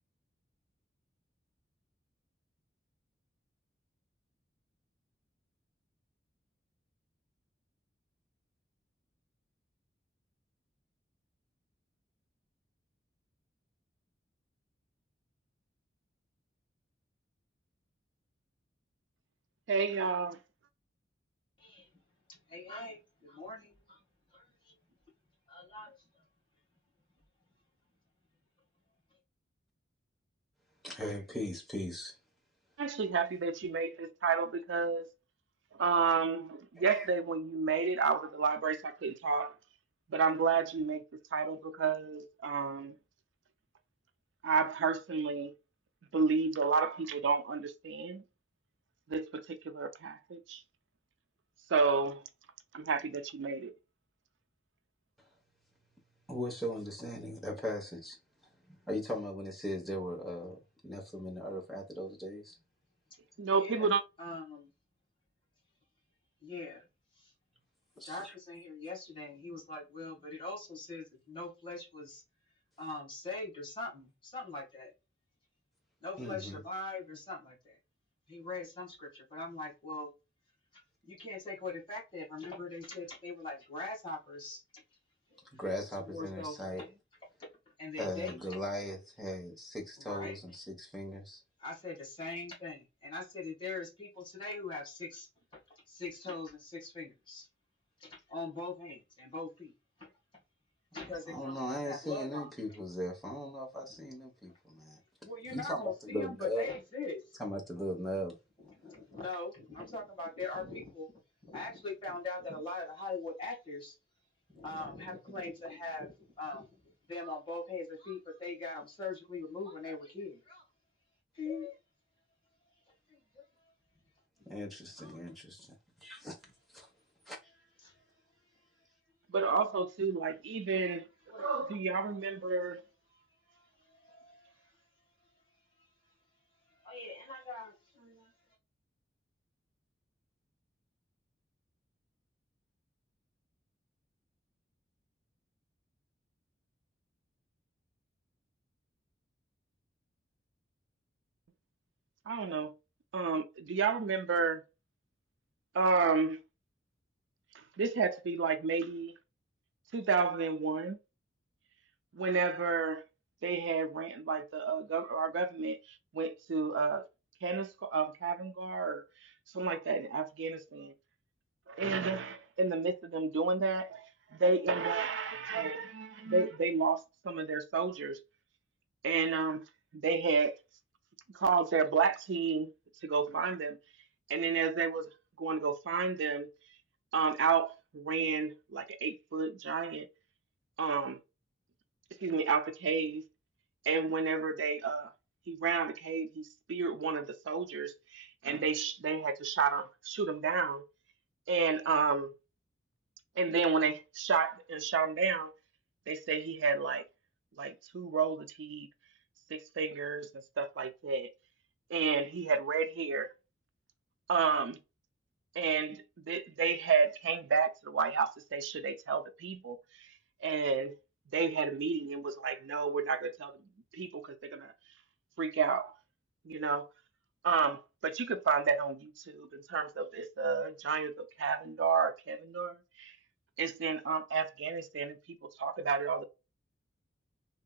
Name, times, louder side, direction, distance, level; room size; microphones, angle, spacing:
voice 1, 19.7-20.4 32.8-35.1 35.7-39.6 40.1-41.0 41.3-43.0 44.4-45.5 46.1-48.2 49.1-50.6 51.7-52.3 52.7-53.7 63.4-64.0 129.3-131.1 131.4-132.8 152.3-152.7 153.1-154.6 155.7-156.4 157.5-159.1 159.9-161.0 162.1-163.0 163.4-167.1 167.4-170.9 171.7-178.2 179.0-179.6 179.9-180.6 181.3-182.7 183.0-183.8 184.3-185.1 185.4-186.5 187.1-190.1 190.8-191.2 192.2-193.2 193.8-195.1 195.5-200.8 201.5-202.3 203.4-205.5 206.1-207.0 207.6-208.9 209.5-211.3 211.9-213.3 214.3-214.8 215.5-220.1 220.4-221.0 221.3-223.6 223.9-224.7 225.4-225.9 226.4-226.9 227.4-233.2 233.6-236.2, right 5 dB, 80° right, 0.5 m, -31 dB
voice 2, 22.3-24.0 24.3-24.7 25.5-25.9 63.6-63.9 64.2-64.7 66.4-66.9 67.2-67.3 68.0-72.2 72.8-74.9 76.0-77.8 78.3-80.1 80.7-84.8 85.3-85.4 86.0-86.9 87.8-88.6 90.0-90.4 91.6-95.3 95.5-95.6 95.9-97.5 98.0-99.7 100.0-100.1 100.9-102.5 105.2-107.2 108.8-111.1 111.4-113.9 114.5-116.7 117.1-120.6 121.3-121.8 123.1-123.4 125.0-125.2 127.8-128.0 131.3-131.5 133.1-133.2 133.5-134.5 136.8-138.3, left 3 dB, 25° left, 1.7 m, -42 dB
voice 3, 30.8-32.2 36.8-37.1 56.3-58.2 58.7-62.6 68.0-68.3 76.2-76.6 85.5-86.8 88.0-91.4 96.1-96.2 101.3-105.0 105.5-106.7 107.4-108.3 124.5-125.7 126.0-126.4 126.7-126.9 127.3-127.4, equal, ahead, 1.0 m, -39 dB
3.5 x 2.8 x 2.3 m
head